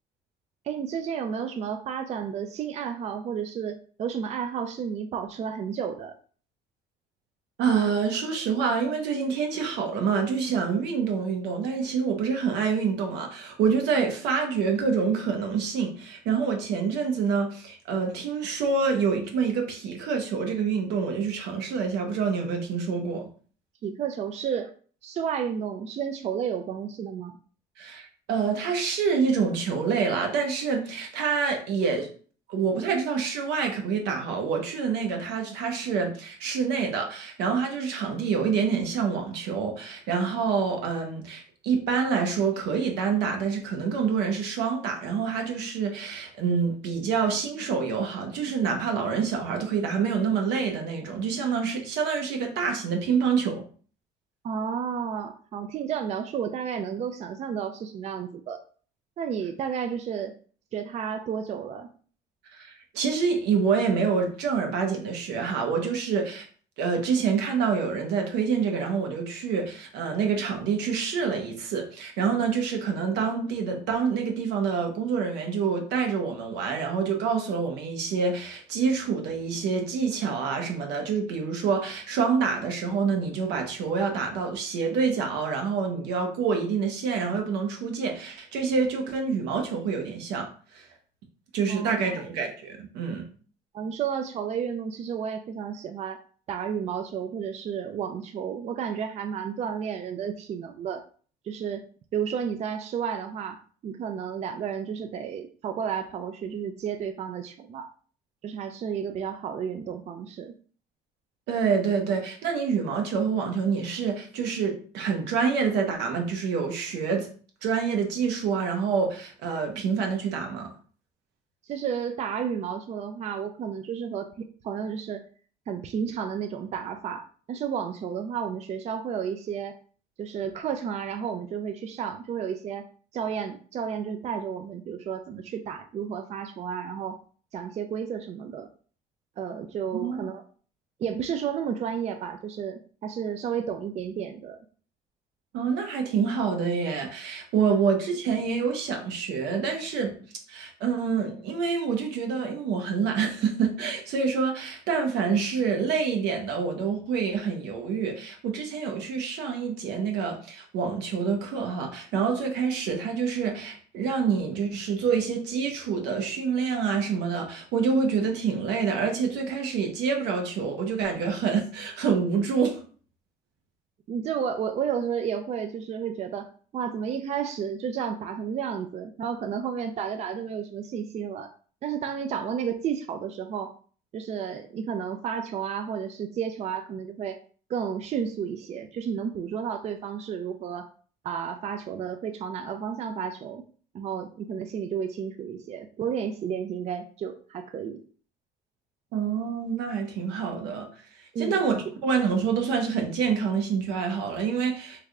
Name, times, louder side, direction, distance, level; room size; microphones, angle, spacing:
voice 1, 0.7-6.2 23.8-24.7 25.0-27.4 54.4-58.6 59.2-60.3 60.7-61.9 91.7-92.2 93.7-96.2 96.5-101.0 101.5-101.8 102.1-107.9 108.4-110.5 121.7-125.2 125.7-129.8 130.2-132.8 133.1-137.2 137.5-138.7 139.4-140.4 141.0-144.6 174.1-176.5 176.7-181.5 181.8-183.7 184.1-187.4 187.7-190.9 191.2-193.6 193.9-198.0 201.3-201.6, right 7 dB, 40° right, 0.4 m, -32 dB
voice 2, 7.6-23.3 27.8-32.1 32.5-53.6 62.5-66.5 66.8-90.9 91.5-93.2 111.5-117.3 117.6-120.7 139.9-140.2 145.5-150.1 150.5-172.8 199.1-200.9 201.2-205.0, right 6 dB, 85° right, 0.8 m, -27 dB
3.3 x 2.2 x 3.6 m
cardioid pair, 110°, 17 cm